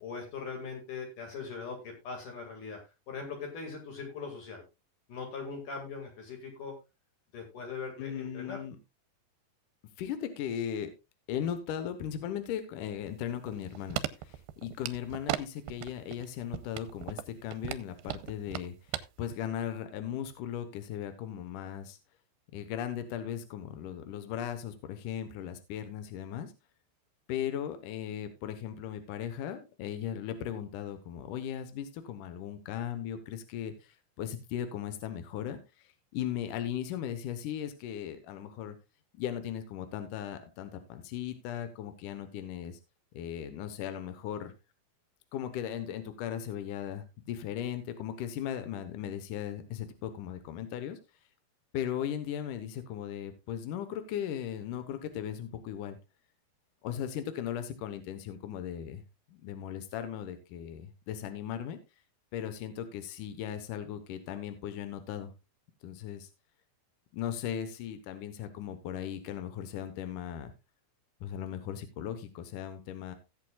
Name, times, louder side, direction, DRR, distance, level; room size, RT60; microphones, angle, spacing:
voice 1, 0.0-2.8 3.1-4.6 5.1-6.7 7.3-8.6, left 5 dB, 55° left, 2 dB, 3.1 m, -40 dB
voice 2, 8.0-8.8 10.0-10.9 11.3-22.0 22.5-26.5 27.3-38.8 39.2-42.8 43.1-44.5 45.3-51.0 51.7-56.0 56.8-59.0 59.3-61.8 62.3-65.3 65.8-66.3 67.1-70.5 71.2-73.1, left 10 dB, 75° left, 9 dB, 1.9 m, -37 dB
sound 1, 13.0-15.4 15.7-16.2 16.5-19.0 19.3-19.4, right 15 dB, 80° right, 2.4 m, -36 dB
17.0 x 8.2 x 2.3 m, 0.26 s
omnidirectional pair, 5.1 m